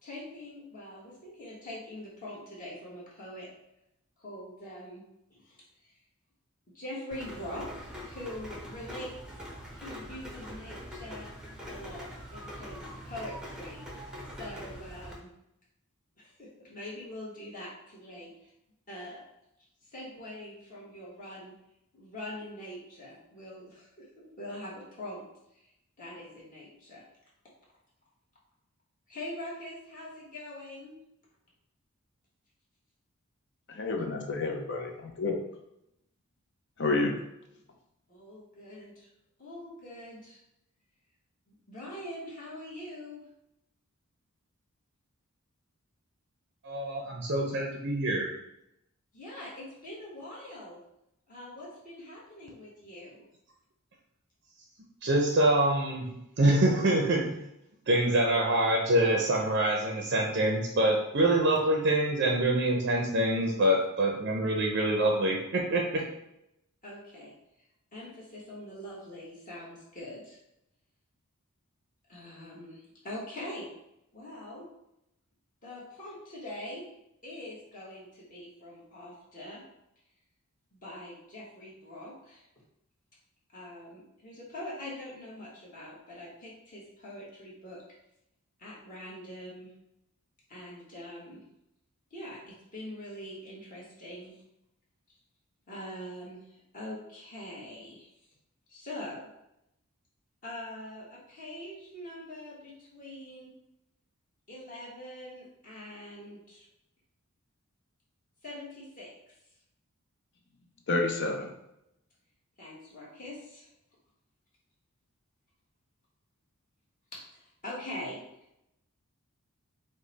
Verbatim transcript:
taking, well, I was thinking of taking the prompt today from a poet called um, Jeffrey Brock, who relates, who uses nature a lot in his poetry. So um, maybe we'll do that today. Uh, segue from your run, run in nature. We'll, we'll have a prompt that is in nature. Hey Ruckus, how's it going? Hey Vanessa, hey everybody, I'm good. How are you? All good, all good. Ryan, how are you? Oh, I'm so excited to be here. Yeah, it's been a while. Uh, what's been happening with you? Just um things that are hard to summarize in a sentence, but really lovely things and really intense things, but but really, really lovely. Okay, emphasis on the lovely sounds good. Um, okay, well, the prompt today is going to be from After by Jeffrey Brock, um, who's a poet I don't know much about, but I picked his poetry book at random, and um, yeah, it's been really interesting. Um, okay, so uh, a page number between eleven and seventy-six. thirty-seven. Thanks, Ruckus. Okay.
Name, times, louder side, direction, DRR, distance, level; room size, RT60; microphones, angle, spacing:
voice 1, 0.0-3.5 4.2-5.0 5.3-5.6 6.7-9.1 9.7-11.3 11.7-13.8 14.4-15.3 16.2-18.5 18.9-19.2 19.9-21.5 21.9-25.3 25.6-25.7 26.0-27.0 29.1-31.0 38.1-39.1 39.4-40.4 41.5-43.2 49.1-50.8 51.3-53.3 66.8-67.3 67.9-70.4 72.1-73.7 74.1-74.7 75.6-76.8 77.2-79.6 80.7-82.5 83.5-87.8 88.6-89.7 90.5-91.4 92.1-94.3 95.7-98.1 98.7-99.3 100.4-103.5 104.5-106.7 108.4-109.1 112.6-113.7 117.1-118.2, left 1 dB, 35° left, -6 dB, 1.3 m, -43 dB
Rain, 7.1-15.1, equal, 5° right, 0.6 m, -43 dB
voice 2, 33.7-35.4 36.8-37.2 110.9-111.5, left 3 dB, 55° left, 2 dB, 0.7 m, -29 dB
voice 3, 46.6-48.3 55.0-57.4 57.9-66.0, right 1 dB, 50° right, 0 dB, 0.5 m, -25 dB
5.0 x 2.1 x 4.0 m, 0.82 s
head